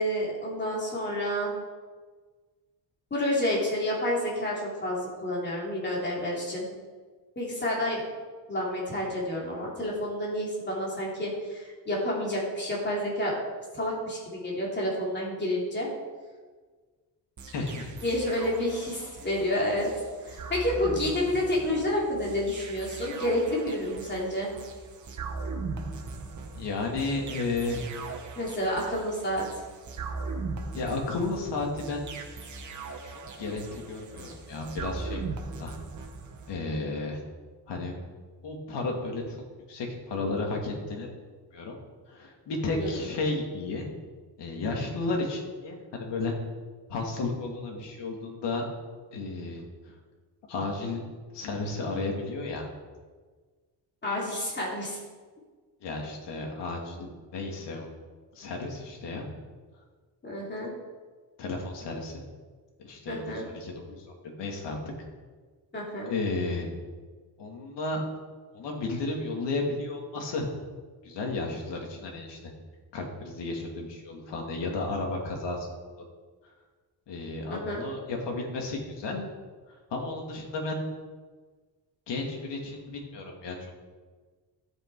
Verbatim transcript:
Ee, ondan sonra proje için yapay zeka çok fazla kullanıyorum yine ödevler için. Bilgisayardan kullanmayı tercih ediyorum ama telefonda niyeyse bana sanki yapamayacakmış, yapay zeka salakmış gibi geliyor telefondan girince. Bir öyle bir his veriyor, evet. Peki bu giydiğimizde teknolojiler hakkında ne düşünüyorsun? Gerekli bir ürün mü sence? Yani e, Mesela akıllı saat. ya akıllı saati ben gerekli görmüyorum ya. Biraz şey burada. E, hani o para öyle çok yüksek paraları hak ettiğini düşünmüyorum. Bir tek Hmm. şey iyi. E, yaşlılar için iyi. Hani böyle hastalık olduğunda bir şey olduğunda e, acil servisi arayabiliyor ya. Acil servis. Ya işte acil neyse o servis işte ya. Hı hı, Telefon servisi. hı İşte hı, yüz on iki dokuz yüz on bir neyse artık. hı hı. Ee, onunla ona bildirim yollayabiliyor olması güzel yaşlılar için, hani işte kalp krizi geçirdi bir şey oldu falan diye ya da araba kazası oldu. Ee, Hı hı. onu yapabilmesi güzel. Ama onun dışında ben genç biri için bilmiyorum ya, çok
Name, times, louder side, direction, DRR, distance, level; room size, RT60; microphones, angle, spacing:
voice 1, 0.0-1.5 3.1-6.7 7.3-8.0 8.5-13.3 13.7-15.9 18.0-19.9 20.2-24.5 28.4-29.4 42.7-43.0 54.0-55.0 60.2-60.7 63.1-63.5 65.7-66.1 77.5-77.8, left 1 dB, 25° left, -4 dB, 3.1 m, -29 dB
sound 1, 17.4-36.5, right 4 dB, 45° right, 1.3 m, -39 dB
voice 2, 17.5-17.9 26.5-27.9 30.7-32.0 33.0-35.2 35.6-35.8 36.5-37.2 37.7-37.9 38.4-39.4 39.7-41.1 41.5-41.8 42.1-43.9 44.4-46.3 46.9-48.6 49.1-50.0 50.5-51.1 51.3-52.7 55.8-57.9 58.3-59.3 61.4-62.2 62.8-64.8 66.0-66.7 67.4-68.0 68.5-70.5 71.0-72.5 72.9-75.7 77.1-79.2 79.9-80.8 82.1-83.8, left 3 dB, 80° left, 1 dB, 2.4 m, -33 dB
12.5 x 8.3 x 4.8 m, 1.4 s
wide cardioid pair, 165°, 41 cm